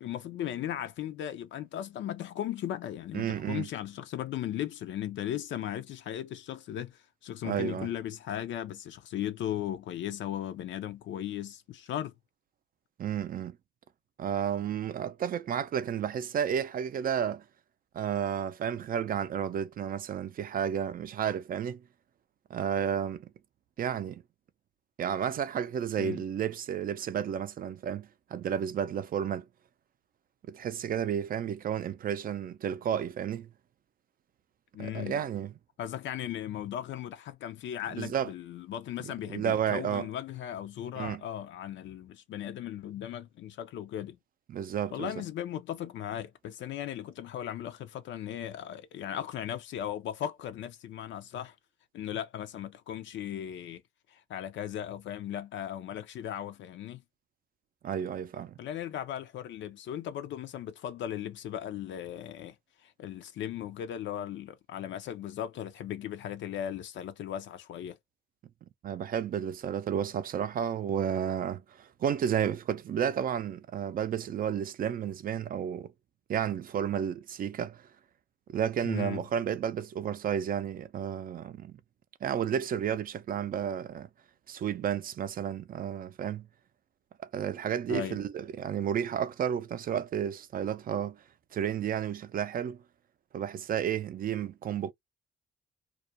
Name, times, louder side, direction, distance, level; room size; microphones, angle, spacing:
voice 1, 0.0-12.1 26.0-26.2 34.7-35.2 35.8-44.2 44.9-51.5 51.9-53.8 54.1-57.0 58.6-62.5 62.8-68.0 78.8-79.2 87.9-88.2, left 11 dB, 70° left, 0.4 m, -37 dB
voice 2, 3.1-3.7 7.4-7.9 13.0-13.6 14.2-17.4 17.9-21.8 22.5-23.3 23.8-24.2 25.0-29.5 30.5-33.5 34.8-35.5 37.9-38.3 39.0-40.1 40.9-41.2 44.5-45.2 57.8-58.6 68.8-75.9 76.3-77.9 78.5-81.8 82.2-84.1 84.5-86.5 87.3-91.2 91.5-92.8 93.3-94.9, right 8 dB, 45° right, 0.4 m, -32 dB
2.4 x 2.1 x 2.7 m
cardioid pair, 90°, 20 cm